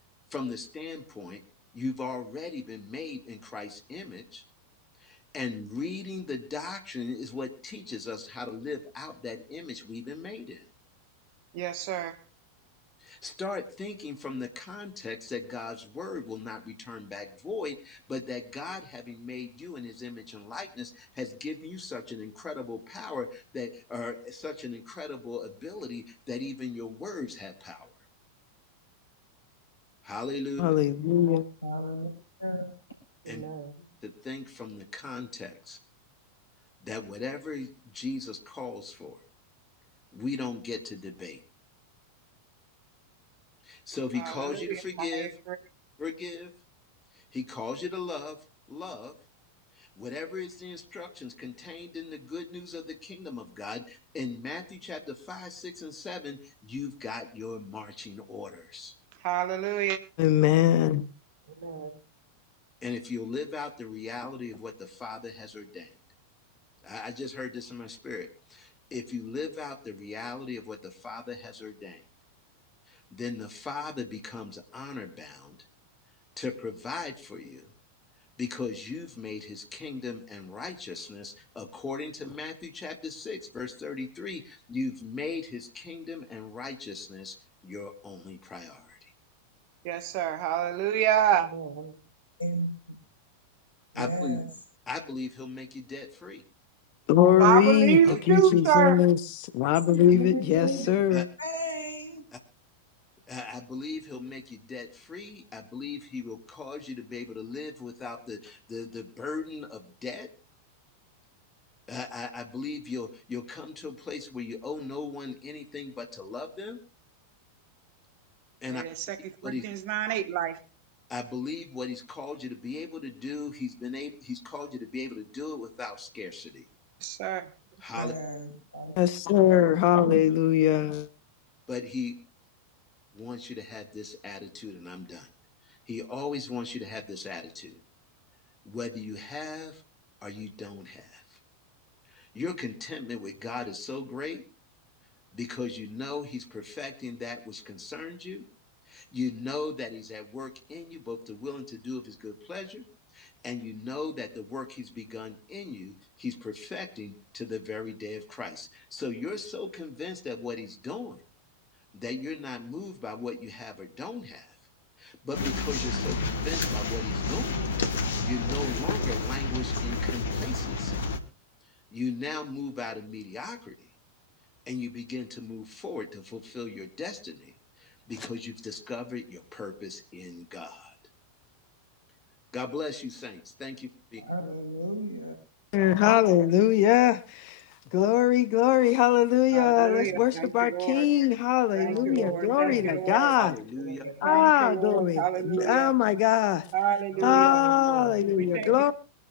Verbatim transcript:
from the standpoint you've already been made in Christ's image, and reading the doctrine is what teaches us how to live out that image we've been made in. Yes, sir. Start thinking from the context that God's word will not return back void, but that God, having made you in his image and likeness, has given you such an incredible power, that, or such an incredible ability, that even your words have power. Hallelujah. Hallelujah. And to think from the context that whatever Jesus calls for, we don't get to debate. So if he calls you to forgive, forgive. He calls you to love, love. Whatever is the instructions contained in the good news of the kingdom of God, in Matthew chapter five, six, and seven, you've got your marching orders. Hallelujah. Amen. And if you'll live out the reality of what the Father has ordained, I just heard this in my spirit. If you live out the reality of what the Father has ordained, then the Father becomes honor-bound to provide for you, because you've made his kingdom and righteousness, according to Matthew chapter six, verse thirty-three, you've made his kingdom and righteousness your only priority. Yes, sir. Hallelujah. I believe, I believe he'll make you debt-free. Glory. I believe it too, sir. I believe it. Yes, sir. Uh, I believe he'll make you debt-free. I believe he will cause you to be able to live without the, the, the burden of debt. I, I believe you'll, you'll come to a place where you owe no one anything but to love them. And yeah, I, Second Corinthians nine eight life. I believe what he's called you to be able to do, he's been able, he's called you to be able to do it without scarcity. Sir. Hallelujah. Yes, sir. Hallelujah. But he wants you to have this attitude, and I'm done. He always wants you to have this attitude, whether you have or you don't have. Your contentment with God is so great because you know he's perfecting that which concerns you. You know that he's at work in you, both to will and to do of his good pleasure. And you know that the work he's begun in you, he's perfecting to the very day of Christ. So you're so convinced that what he's doing, that you're not moved by what you have or don't have, but because you're so convinced by what he's doing, you no longer languish in complacency. You now move out of mediocrity, and you begin to move forward to fulfill your destiny, because you've discovered your purpose in God. God bless you, saints. Thank you for being here. Hallelujah. Hallelujah. Glory, glory, hallelujah. hallelujah. Let's worship Thank our you, King. Hallelujah. You, glory Thank to God. Hallelujah. Ah, glory. Hallelujah. Oh, my God. Hallelujah. Hallelujah. Glory.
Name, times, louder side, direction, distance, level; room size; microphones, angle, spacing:
voice 1, 0.3-1.4 1.7-4.4 5.0-10.7 13.0-27.9 30.0-30.6 33.3-33.4 34.0-35.8 36.8-39.2 40.1-41.4 43.6-45.3 46.0-46.5 47.1-48.4 48.7-49.1 49.7-58.9 62.8-65.9 66.8-72.0 72.9-75.6 76.4-77.7 78.4-87.4 87.6-89.1 93.9-94.4 94.9-96.4 98.0-98.2 99.6-99.7 101.1-101.2 103.3-110.3 111.9-116.8 118.6-118.8 119.4-119.6 121.1-126.7 127.8-128.1 131.7-132.2 133.1-135.3 135.6-137.8 138.6-139.8 140.2-141.4 142.1-144.4 145.3-148.4 148.9-152.9 153.1-161.2 161.9-164.6 165.0-167.6 168.0-171.1 171.6-173.9 174.7-180.9 182.5-184.2 193.4-194.0, left 4 dB, 15° left, 2.4 m, -38 dB
voice 2, 11.5-12.2 44.2-45.6 59.2-60.0 89.8-91.5 97.4-99.0 118.7-119.2 119.4-120.6 127.0-127.5 128.0-128.1 189.5-191.1 191.7-193.3 194.2-195.9 196.7-197.6 198.4-198.9, right 10 dB, 45° right, 1.4 m, -27 dB
voice 3, 30.6-31.5 60.2-61.1 97.1-101.2 129.0-131.1 185.7-187.6 187.9-193.5 194.2-196.7 197.2-198.9, left 13 dB, 45° left, 0.7 m, -22 dB
voice 4, 31.6-32.1 32.4-32.7 92.4-93.0 93.9-94.5 100.1-101.0 101.4-102.2 127.9-129.0 130.0-130.2 184.2-185.3 194.2-194.3 198.6-198.8, equal, 80° left, 4.6 m, -33 dB
voice 5, 33.2-33.9 61.6-62.0 91.3-92.0 100.4-101.0 190.0-190.3 191.8-193.0 193.8-194.1 197.1-198.2, right 5 dB, 65° right, 2.4 m, -39 dB
sound 1, 165.3-171.2, left 4 dB, 65° left, 1.4 m, -29 dB
24.0 x 11.0 x 2.4 m
figure-of-eight pair, 90°, 0 cm